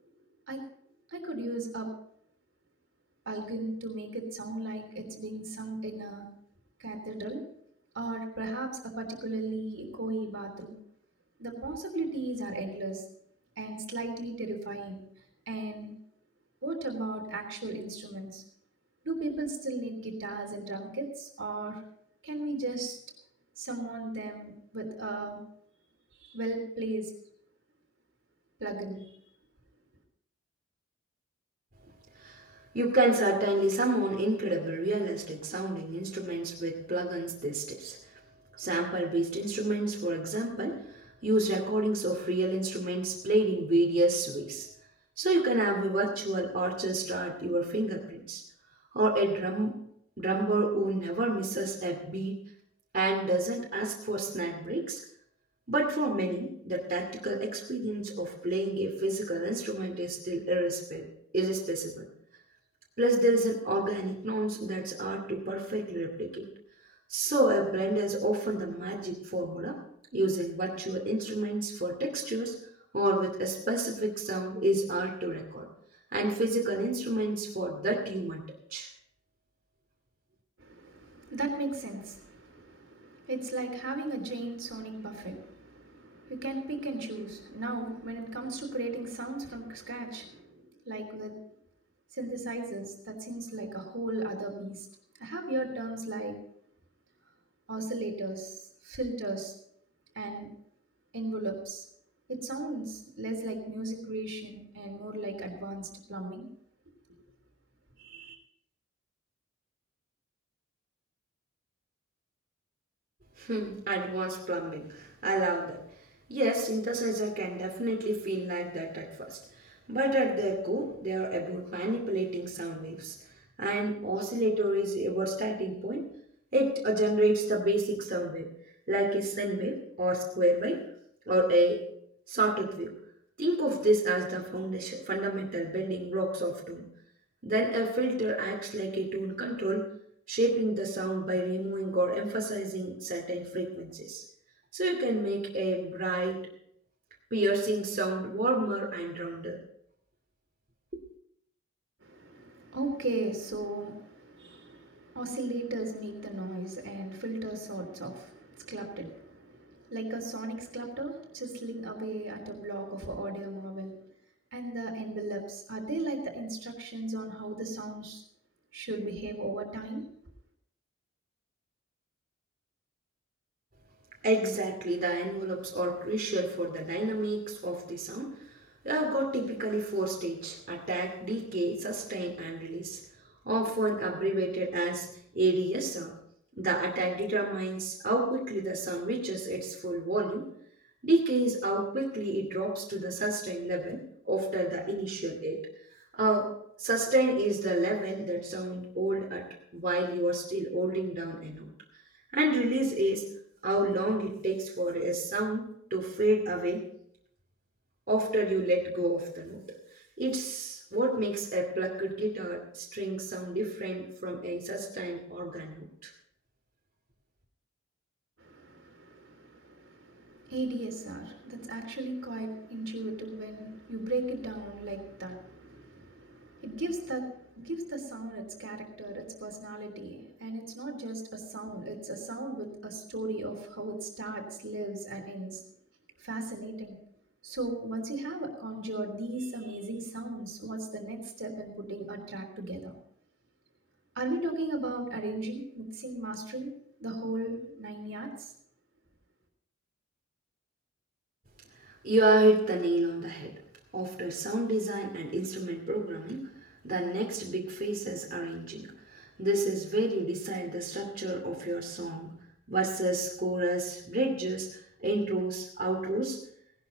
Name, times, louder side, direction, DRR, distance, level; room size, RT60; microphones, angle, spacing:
voice 1, 1.1-1.9 3.3-6.3 6.8-7.4 8.0-10.7 11.4-13.0 13.6-15.0 15.5-15.9 16.6-18.4 19.0-21.8 22.2-23.0 23.6-25.4 26.2-27.1 28.6-29.1 80.6-91.4 92.1-94.9 95.2-96.3 97.7-99.5 100.2-100.5 101.1-101.8 102.3-106.5 108.0-108.4 152.0-164.0 164.5-168.2 168.7-170.0 218.4-235.6 236.2-236.9 237.4-242.9 244.2-246.7 247.0-248.5, right 2 dB, 75° right, 3 dB, 3.4 m, -36 dB
voice 2, 32.7-38.0 38.6-44.7 45.2-48.4 48.9-49.8 50.2-52.4 52.9-55.0 55.7-61.0 61.3-62.0 63.0-66.5 67.1-69.8 70.1-72.5 72.9-75.6 76.1-78.4 78.7-78.9 113.4-115.8 116.3-123.1 123.6-126.1 126.5-128.5 128.9-130.9 131.3-131.8 132.3-132.9 133.4-136.9 137.4-139.9 140.3-144.2 144.7-146.5 147.3-149.6 174.2-178.3 178.8-183.0 183.4-186.2 186.6-190.5 191.0-195.7 196.1-196.5 196.8-201.7 202.3-203.3 203.6-206.9 208.1-209.6 210.2-216.1 251.8-253.5 253.9-262.3 262.7-266.4, right 1 dB, 45° right, -1 dB, 2.6 m, -29 dB
18.5 x 12.0 x 4.0 m, 0.68 s
head